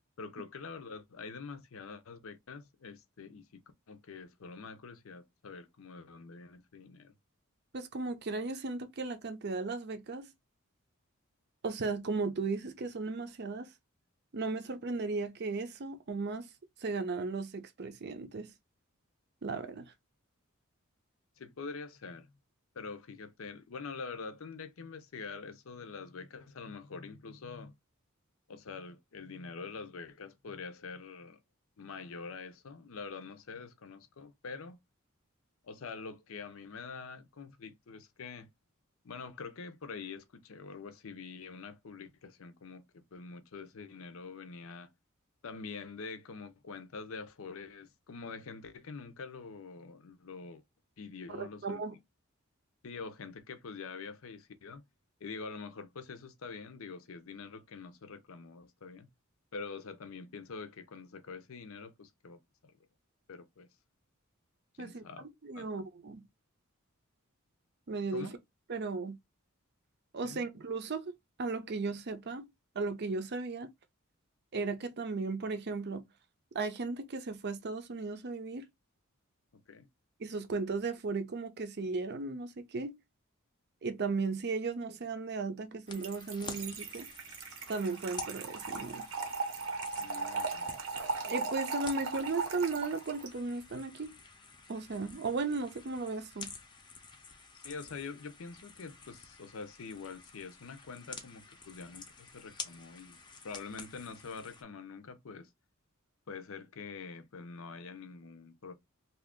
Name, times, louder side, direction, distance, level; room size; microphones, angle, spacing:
voice 1, 0.2-7.1 21.4-22.3 22.7-27.7 28.5-31.4 31.8-34.8 35.6-38.5 39.0-44.9 45.4-50.6 51.0-51.8 52.8-54.8 55.2-59.1 59.5-62.7 63.3-63.7 64.8-65.2 65.5-65.7 68.1-68.4 70.2-70.4 79.7-79.9 90.0-90.7 97.5-103.2 103.4-105.5 106.3-108.7, left 4 dB, 70° left, 0.6 m, -45 dB
voice 2, 7.7-10.3 11.6-13.7 14.3-16.5 16.8-18.5 19.4-19.9 51.4-51.9 64.8-66.2 67.9-68.3 68.7-69.2 70.1-71.1 71.4-73.7 74.5-76.0 76.5-78.7 80.2-83.0 83.8-87.1 87.7-89.1 91.3-94.1 94.7-96.5, right 3 dB, 50° right, 0.6 m, -36 dB
sound 1, 85.9-104.6, left 4 dB, 20° left, 0.6 m, -50 dB
Trickle dribble / Fill (with liquid), 85.9-93.3, right 4 dB, 85° right, 0.8 m, -38 dB
2.8 x 2.4 x 3.6 m
head